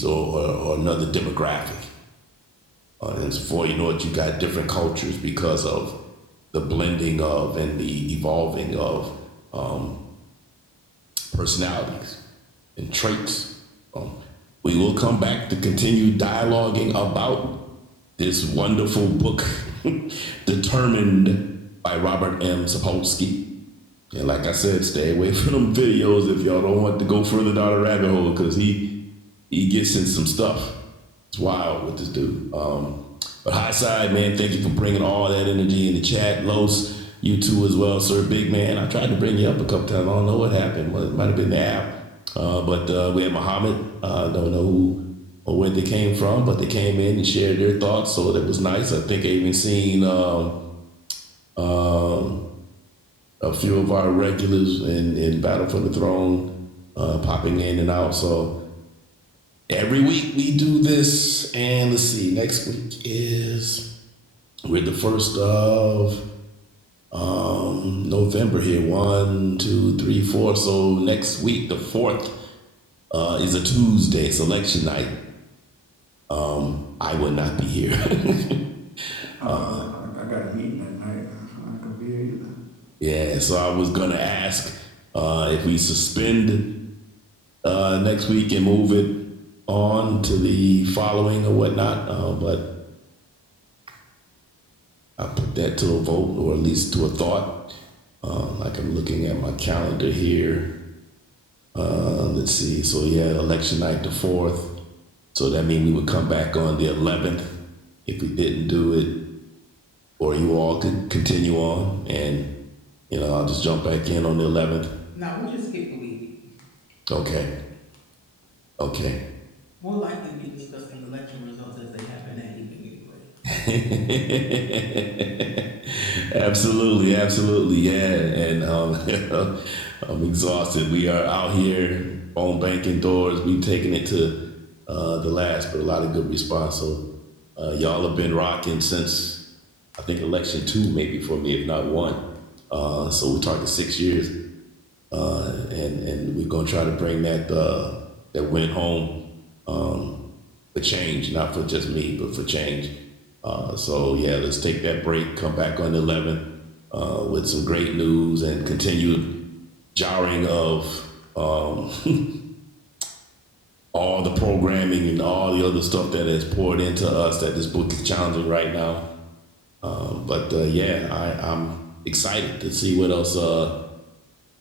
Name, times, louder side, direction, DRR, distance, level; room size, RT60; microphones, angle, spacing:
voice 1, 0.0-1.9 3.0-5.9 6.5-9.1 9.5-9.9 11.3-12.2 12.8-13.5 13.9-14.1 14.6-17.6 18.2-21.4 21.8-23.4 24.1-28.9 29.5-30.7 31.3-32.9 33.2-41.8 42.3-43.8 44.0-44.9 45.5-50.5 51.6-52.4 53.4-56.4 57.0-58.6 59.7-63.8 64.6-66.2 67.1-72.5 73.1-75.1 76.3-78.6 79.0-79.9 83.0-84.9 85.1-86.6 87.6-89.1 89.7-92.6 95.2-97.4 97.7-97.9 98.2-100.7 101.7-104.7 105.3-107.6 108.1-109.1 110.2-112.5 113.1-115.0 117.1-117.5 118.8-119.2 123.4-134.3 134.9-137.0 137.6-139.4 140.1-142.2 142.7-144.3 145.1-147.9 148.3-149.1 149.7-150.2 150.7-152.9 153.4-156.4 156.9-159.2 160.0-161.1 161.3-162.2 163.9-169.0 169.8-171.8 172.0-173.7, right 2 dB, 15° right, 4 dB, 0.4 m, -21 dB
voice 2, 79.4-82.5, right 1 dB, 45° right, 0 dB, 0.8 m, -29 dB
voice 3, 115.1-116.5 119.8-123.3, left 1 dB, 65° left, -2 dB, 1.0 m, -33 dB
4.1 x 2.6 x 3.3 m, 1.0 s
wide cardioid pair, 45°, 44 cm